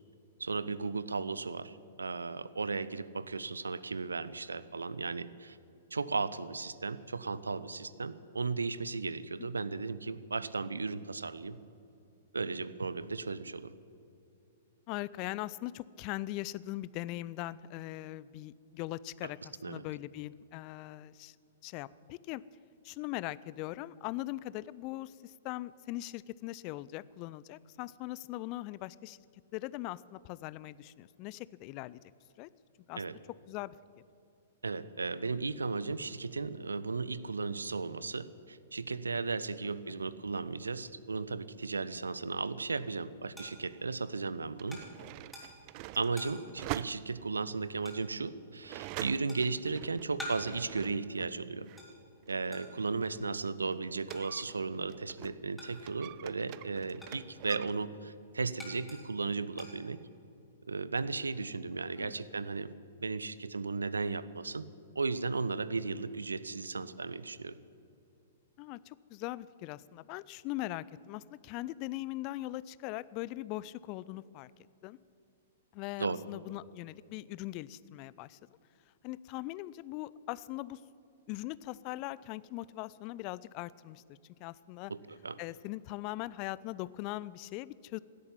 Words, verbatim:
Sonra bir Google tablosu var. Eee, oraya girip bakıyorsun sana kimi vermişler falan. Yani çok atıl bir sistem, çok hantal bir sistem. Onun değişmesi gerekiyordu. Ben de dedim ki baştan bir ürün tasarlayayım. Böylece bu problemi de çözmüş olurum. Harika. Yani, aslında çok kendi yaşadığın bir deneyimden, eee, bir yola çıkarak Haklısın, aslında evet. böyle bir, eee, ş şey yaptın. Peki, şunu merak ediyorum. Anladığım kadarıyla bu sistem senin şirketinde şey olacak, kullanılacak. Sen sonrasında bunu, hani, başka şirketlere de mi aslında pazarlamayı düşünüyorsun? Ne şekilde ilerleyecek bu süreç? Çünkü aslında Evet. çok güzel bir fikir. Evet, eee, benim ilk amacım şirketin, eee, bunun ilk kullanıcısı olması. Şirket eğer derse ki, "Yok, biz bunu kullanmayacağız." Bunun tabii ki ticari lisansını alıp şey yapacağım, başka şirketlere satacağım ben bunu. Amacım, şimdi ilk şirket kullansındaki amacım şu: Bir ürün geliştirirken çok fazla içgörüye ihtiyaç oluyor. Eee, kullanım esnasında doğabilecek olası sorunları tespit etmenin tek yolu, böyle, eee, ilk ve onu test edecek bir kullanıcı bulabilmek. Eee, ben de şeyi düşündüm, yani, gerçekten, hani, benim şirketim bunu neden yapmasın? O yüzden onlara bir yıllık ücretsiz lisans vermeyi düşünüyorum. A, çok güzel bir fikir aslında. Ben şunu merak ettim. Aslında kendi deneyiminden yola çıkarak böyle bir boşluk olduğunu fark ettin ve aslında Doğru. buna yönelik bir ürün geliştirmeye başladın. Hani, tahminimce bu aslında bu s ürünü tasarlarkenki motivasyonu birazcık artırmıştır. Çünkü aslında, Mutlaka. eee, senin tamamen hayatına dokunan bir şeye bir çö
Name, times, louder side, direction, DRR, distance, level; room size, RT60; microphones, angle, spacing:
voice 1, 0.4-5.6 5.9-11.6 12.3-13.7 19.6-19.8 33.0-33.2 34.6-44.8 46.0-51.7 52.3-60.0 60.6-62.7 63.0-64.6 64.9-67.6 76.0-76.2 84.9-85.4, right 4 dB, 75° right, 17 dB, 0.7 m, -35 dB
voice 2, 14.9-19.4 19.7-21.3 21.6-22.4 22.8-29.2 29.5-32.0 32.4-32.5 32.9-33.0 33.5-33.8 39.6-39.9 62.0-62.2 68.6-74.5 74.8-75.0 75.7-78.4 79.0-80.8 81.3-84.9 85.4-88.0, left 17 dB, 35° left, 19 dB, 0.4 m, -40 dB
sound 1, 43.3-56.2 56.5-60.4, equal, ahead, 4.1 m, -50 dB
sound 2, 44.3-51.4 51.6-55.5 55.8-57.7, right 16 dB, 35° right, 0.4 m, -45 dB
16.5 x 8.6 x 10.0 m, 2.7 s
figure-of-eight pair, 110°, 0 cm